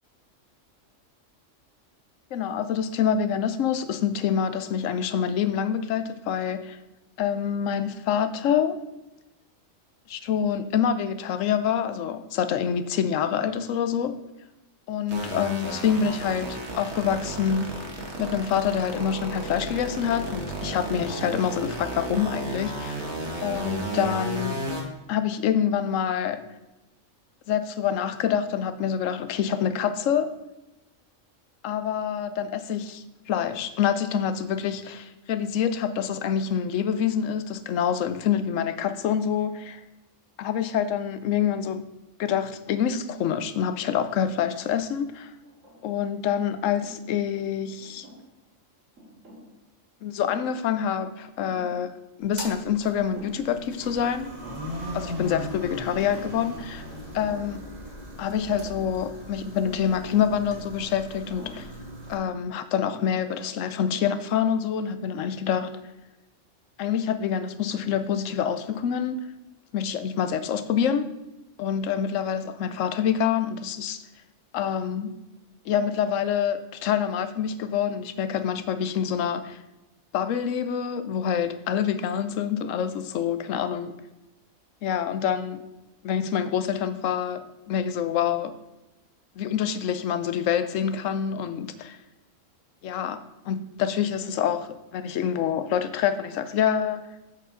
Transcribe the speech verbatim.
Genau, also das Thema Veganismus ist ein Thema, das mich eigentlich schon mein Leben lang begleitet, weil ähm, mein Vater schon immer Vegetarier war, also seit er irgendwie zehn Jahre alt ist oder so. Und ähm, deswegen bin ich halt aufgewachsen mit einem Vater, der halt immer schon kein Fleisch gegessen hat. Und ich habe mich halt immer so gefragt, warum eigentlich. Und dann habe ich irgendwann mal selbst drüber nachgedacht und habe mir so gedacht, okay, ich habe eine Katze, aber dann esse ich Fleisch. Und als ich dann halt so wirklich realisiert habe, dass das eigentlich ein Lebewesen ist, das genauso empfindet wie meine Katze und so, habe ich halt dann mir irgendwann so gedacht, irgendwie ist es komisch. Dann habe ich halt aufgehört, Fleisch zu essen. Und dann, als ich so angefangen habe, äh, ein bisschen auf Instagram und YouTube aktiv zu sein, also ich bin sehr früh Vegetarier geworden, ähm, habe ich halt so mich mit dem Thema Klimawandel und so beschäftigt und ähm, habe dann auch mehr über das Leid von Tieren erfahren und so und habe mir dann eigentlich gedacht, eigentlich hat Veganismus so viele positive Auswirkungen, das möchte ich eigentlich mal selbst ausprobieren. Und äh, mittlerweile ist auch mein Vater vegan und das ist ähm, ja mittlerweile total normal für mich geworden. Und ich merke halt manchmal, wie ich in so einer Bubble lebe, wo halt alle vegan sind und alles ist so, keine Ahnung. Ja, und dann, wenn ich zu meinen Großeltern fahre, merke ich so, wow, wie unterschiedlich man so die Welt sehen kann. Und ja, und natürlich ist es auch, wenn ich irgendwo Leute treffe und ich sage so, ja,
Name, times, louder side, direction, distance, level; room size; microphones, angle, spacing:
voice 1, 2.3-6.8 7.2-8.8 10.1-14.2 14.9-17.8 18.2-23.0 23.4-24.6 25.1-26.5 27.5-30.3 31.6-39.8 40.4-41.9 42.2-45.3 45.8-48.1 50.0-51.9 52.2-54.3 54.9-56.9 57.1-57.6 58.2-61.7 62.1-65.7 66.8-69.3 69.7-71.1 71.6-74.0 74.5-75.2 75.7-79.6 80.1-83.9 84.8-85.7 86.0-88.6 89.4-92.0 92.8-97.1, left 8 dB, 80° left, 1.0 m, -26 dB
sound 1, 15.1-24.8, right 2 dB, 60° right, 1.6 m, -33 dB
sound 2, 44.3-44.9 45.4-46.1 46.7-47.0 47.8-48.5 49.0-49.5 50.2-50.7 51.0-51.1 51.4-51.9 52.3-52.4 52.9-53.6 53.9-54.0 54.4-54.8 55.8-56.2 57.2-57.7 58.6-59.0 60.0-60.4 61.3-61.7 62.4-62.5 62.8-63.3, equal, 80° right, 2.3 m, -46 dB
sound 3, 52.2-62.1, equal, 35° right, 1.7 m, -38 dB
7.6 x 6.4 x 3.8 m
omnidirectional pair, 1.3 m